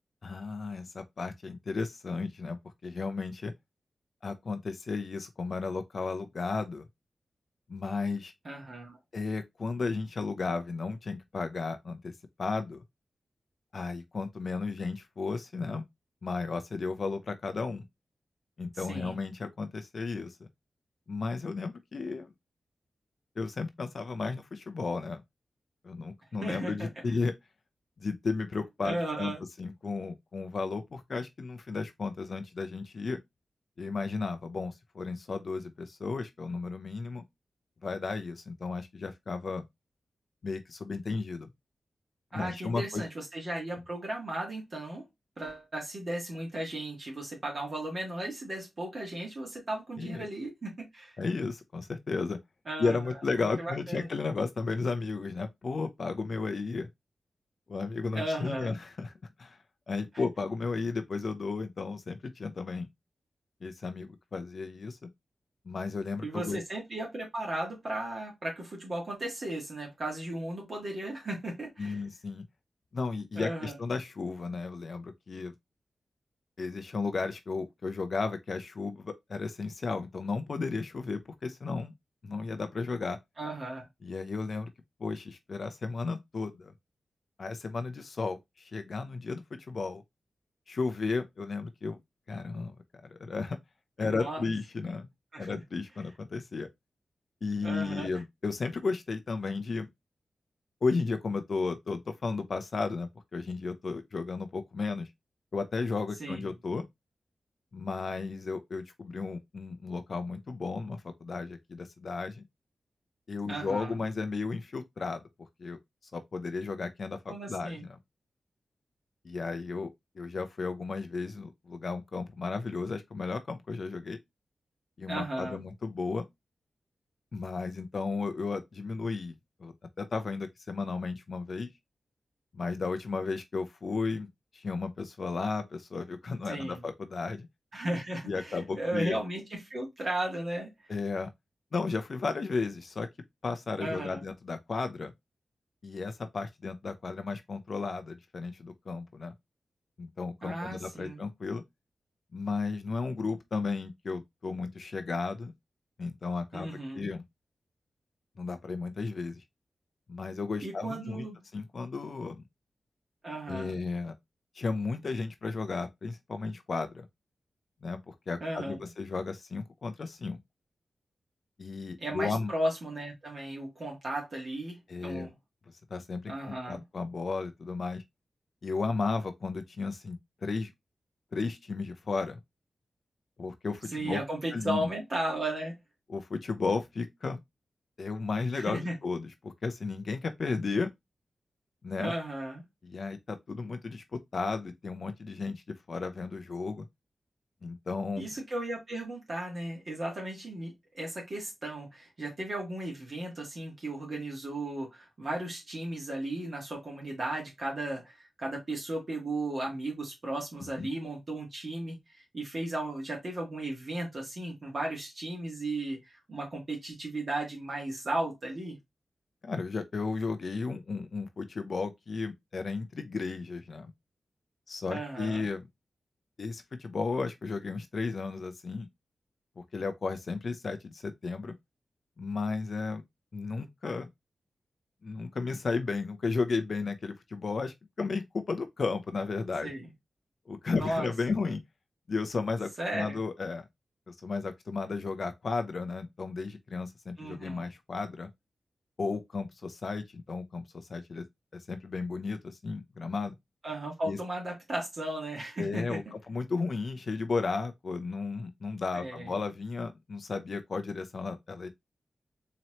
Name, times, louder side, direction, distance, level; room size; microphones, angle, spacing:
voice 1, 0.2-3.5 4.2-6.8 7.7-8.3 9.1-12.1 12.4-12.8 13.7-15.8 16.2-17.8 18.6-20.5 21.1-22.3 23.4-25.2 25.8-27.3 28.0-29.3 29.6-33.2 33.8-37.2 37.8-39.6 40.4-41.5 42.3-43.0 50.0-50.2 51.2-52.4 52.8-56.9 57.7-59.1 59.4-59.6 59.9-62.9 63.6-65.1 65.7-66.6 71.8-72.4 72.9-75.5 76.6-81.9 82.2-83.2 84.0-84.7 85.0-86.7 87.4-90.0 90.7-92.0 92.3-92.8 93.0-93.6 94.0-95.1 95.4-96.7 97.4-99.9 100.8-105.1 105.5-106.8 107.7-112.4 113.3-115.2 115.6-115.8 116.1-118.0 119.2-119.9 120.2-124.2 125.0-126.2 127.3-129.3 129.6-131.7 132.5-134.3 134.5-137.5 138.2-139.2 140.9-141.3 141.7-143.1 143.4-145.1 145.8-149.3 150.0-151.6 152.3-155.5 156.0-157.2 158.4-159.4 160.1-161.2 161.5-162.4 163.5-164.1 164.6-167.1 167.8-170.4 171.6-172.5 174.9-175.3 175.9-178.0 178.6-180.7 181.3-182.4 183.4-184.2 184.5-184.9 186.1-187.4 188.0-190.9 191.8-192.1 192.8-195.6 195.9-196.9 197.6-198.2 210.8-210.9 219.4-223.9 224.7-225.7 226.4-228.9 229.7-231.5 232.2-233.0 233.3-234.1 235.0-239.7 240.5-241.6 242.1-243.6 244.1-248.3 249.0-251.2 251.5-253.3 254.1-254.2 255.6-261.7, left 4 dB, 60° left, 0.6 m, -34 dB
voice 2, 8.4-9.0 18.7-19.1 26.4-26.9 28.8-29.4 42.3-45.0 45.4-51.1 52.7-53.1 53.4-54.1 58.1-58.8 66.2-72.0 73.3-73.8 83.4-83.8 94.0-94.5 95.3-95.6 97.6-98.1 106.2-106.5 113.5-114.0 117.3-117.8 125.1-125.6 136.5-136.8 137.7-139.4 139.7-140.7 143.8-144.2 150.4-151.2 156.5-157.1 160.6-161.4 163.2-163.8 168.4-168.8 172.0-175.3 176.3-176.8 183.9-185.8 188.5-188.9 192.0-192.6 198.2-218.8 224.9-225.5 239.6-239.9 240.7-241.1 242.8-243.2 247.2-247.7 253.6-256.1 258.9-259.3, right 1 dB, 45° right, 1.6 m, -35 dB
4.3 x 2.9 x 2.9 m
wide cardioid pair, 80°, 0 cm